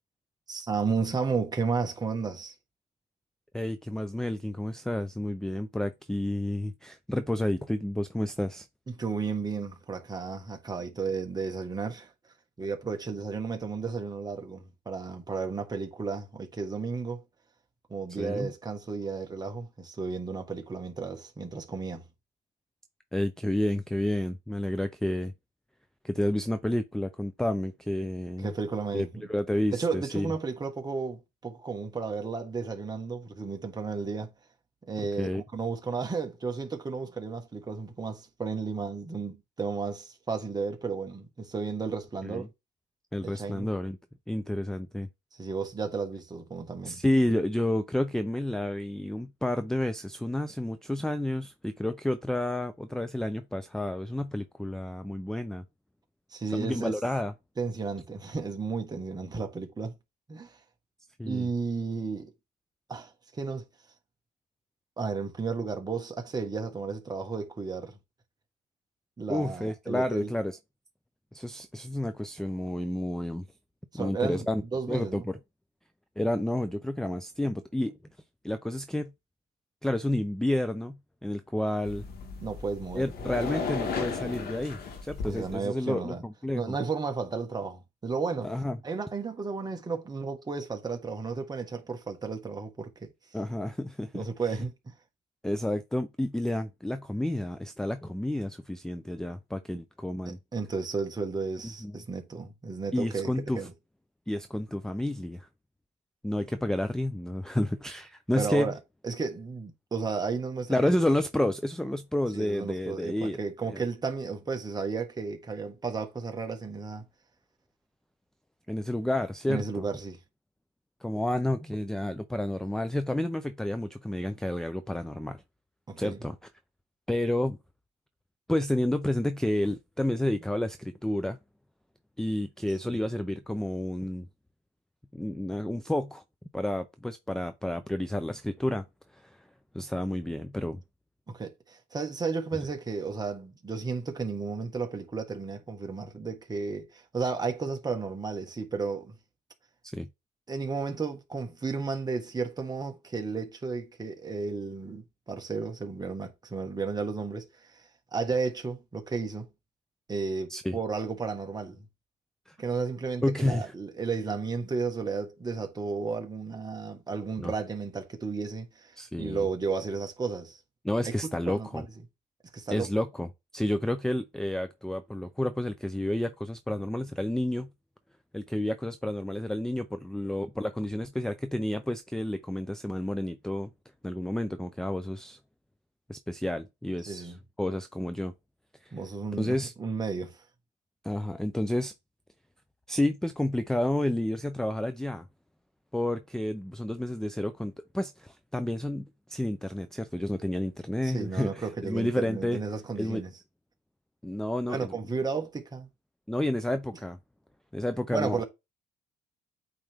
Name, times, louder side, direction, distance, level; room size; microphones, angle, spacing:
voice 1, 0.5-2.5 8.9-12.1 12.6-17.2 17.9-22.0 28.4-29.1 29.7-34.3 34.9-42.5 43.2-43.7 45.4-47.0 56.3-57.0 57.6-59.9 60.3-60.6 61.2-62.3 62.9-63.6 65.0-68.0 69.2-70.3 73.9-74.5 74.7-75.2 82.4-83.0 85.3-86.2 86.5-88.5 88.8-93.1 94.1-94.9 100.2-103.7 108.4-108.7 109.0-111.0 112.3-117.0 119.5-120.2 125.9-126.2 132.8-133.0 141.3-149.1 150.5-159.5 160.1-161.8 162.6-170.6 171.5-171.8 172.5-172.9 187.1-187.4 188.9-190.4 201.0-203.3 204.7-205.9 208.1-208.4, right 4 dB, 25° right, 1.5 m, -33 dB
voice 2, 3.5-8.7 18.2-18.5 23.1-25.3 26.0-28.5 28.9-30.3 35.2-35.4 42.2-42.5 43.1-44.0 44.3-45.1 46.8-55.6 56.5-57.3 61.2-61.5 69.3-70.6 71.3-73.5 73.9-74.6 74.9-75.4 76.2-78.0 78.4-79.1 79.8-82.0 82.9-86.8 88.4-88.8 93.3-94.3 95.4-100.4 101.8-101.9 102.9-103.7 104.3-105.5 106.2-108.7 110.7-113.4 113.7-113.8 118.7-119.9 121.0-125.4 126.0-126.4 127.1-127.6 128.5-131.4 132.2-134.3 135.1-136.2 136.5-138.8 139.1-139.4 139.7-140.8 149.8-150.1 160.5-160.8 162.5-162.6 163.2-163.7 167.4-167.5 169.0-169.5 170.8-171.8 172.7-173.3 173.5-177.7 178.3-183.7 184.0-185.4 186.1-188.3 188.8-188.9 189.4-189.7 191.0-191.9 192.9-195.3 195.9-202.6 203.0-203.2 204.2-205.0 206.3-207.2 207.7-208.4, left 1 dB, 5° left, 0.5 m, -30 dB
sound 1, 81.8-85.6, left 5 dB, 65° left, 1.8 m, -35 dB
8.6 x 3.2 x 3.6 m
cardioid pair, 110°, 17 cm